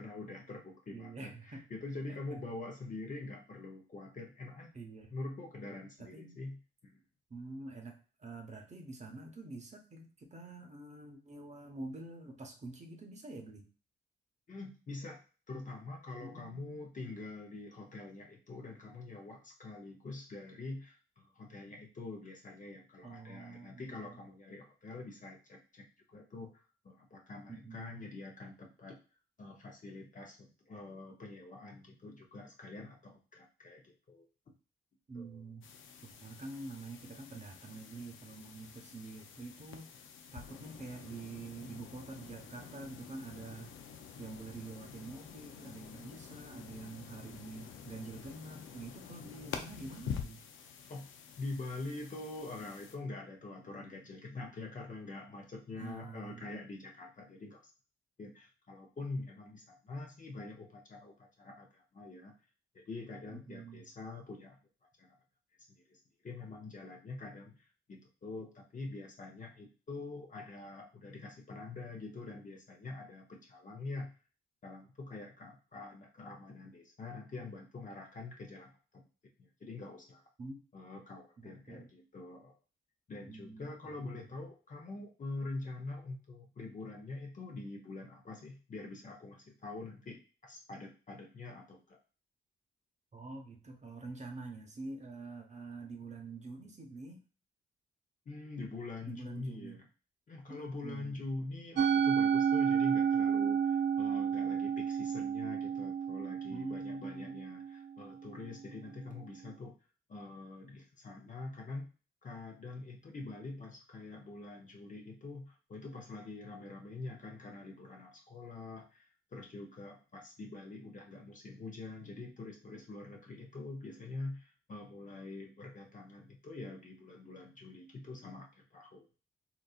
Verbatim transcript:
karena udah terbukti banget Iya. gitu. Jadi kamu bawa sendiri nggak perlu khawatir. Enak, Iya. menurutku kendaraan sendiri Tapi sih. Hmm. hmm, enak. Eh, berarti di sana tuh bisa ki- kita eh, nyewa mobil lepas kunci gitu bisa ya beli? Hmm, bisa, terutama kalau Hmm. kamu tinggal di hotelnya itu dan kamu nyewa sekaligus dari eh, hotelnya itu biasanya ya kalau ada. Nanti kalau Oh. kamu nyari hotel bisa cek-cek juga tuh eh, apakah mereka Mm-mm. menyediakan tempat eh, fasilitas untuk eh, penyewaan gitu juga sekalian atau enggak kayak gitu. Hmm, Tuh. ya karena kan namanya kita kan pendatang nih beli kalau mau ngikut sendiri itu takutnya kayak di ibu kota di Jakarta gitu kan ada yang boleh dilewatin mobil, ada yang nggak bisa, ada yang hari ini ganjil genap. Nah itu kalau beli di sana gimana beli? Oh, di Bali itu eh, itu nggak ada tuh aturan ganjil genap ya karena nggak macetnya eh, Oh, kayak di Jakarta jadi nggak usah. khawatir. Kalaupun emang di sana sih banyak upacara-upacara agama ya. Jadi kadang tiap mm-mm. desa punya upacara agamanya sendiri-sendiri. Memang jalannya kadang ditutup, tapi biasanya itu ada udah dikasih penanda gitu dan biasanya ada pecalangnya. Jalan tuh kayak ke, ke keamanan desa, nanti yang bantu ngarahkan ke jalan alternatifnya. Jadi nggak usah Hmm, eh, khawatir berarti kayak gitu. Dan juga hmm, kalau boleh aman. tahu, kamu eh, rencana untuk liburannya itu di bulan apa sih? Biar bisa aku ngasih tahu nanti pas padat-padatnya atau enggak. Oh gitu. Kalau rencananya sih eh, eh, di bulan Juni sih beli Hmm, di bulan di bulan Juni Juni. ya. Hmm, kalau bulan Mm-mm. Juni, wah itu bagus tuh. Jadi nggak terlalu eh, nggak lagi peak seasonnya gitu atau lagi Hmm, banyak-banyaknya eh, turis. Jadi nanti kamu bisa tuh eh, di sana. Kadang kadang itu di Bali pas kayak bulan Juli itu, oh itu pas lagi rame-ramenya kan karena liburan anak sekolah. Terus juga pas di Bali udah nggak musim hujan. Jadi turis-turis luar negeri itu biasanya eh, mulai berdatangan itu ya di bulan-bulan Juli gitu sama akhir tahun.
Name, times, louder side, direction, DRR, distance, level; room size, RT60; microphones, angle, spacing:
voice 1, 0.0-4.8 5.1-6.6 6.8-7.0 14.5-15.2 15.5-29.0 29.4-34.3 35.1-35.4 50.9-51.1 51.4-57.7 58.2-62.3 62.7-64.6 65.0-65.2 65.7-74.1 74.6-79.0 79.4-80.2 80.7-82.6 83.1-92.0 98.3-99.8 100.3-109.8 110.1-111.9 112.2-129.1, left 3 dB, 40° left, 1 dB, 0.7 m, -45 dB
voice 2, 0.9-1.7 2.1-2.4 4.7-5.1 6.0-6.4 7.3-13.7 16.2-16.8 23.0-24.3 27.5-28.1 35.1-35.6 36.0-43.8 44.2-50.4 55.8-56.5 63.3-63.8 80.4-80.6 81.4-81.9 83.2-84.4 93.1-97.2 99.0-99.8 100.5-101.2 106.5-107.4, right 3 dB, 35° right, 4 dB, 0.8 m, -47 dB
sound 1, 35.6-53.0, left 7 dB, 85° left, 0.5 m, -48 dB
Musical instrument, 101.8-108.2, right 7 dB, 60° right, 0.4 m, -31 dB
3.9 x 2.6 x 2.4 m, 0.35 s
cardioid pair, 85°, 20 cm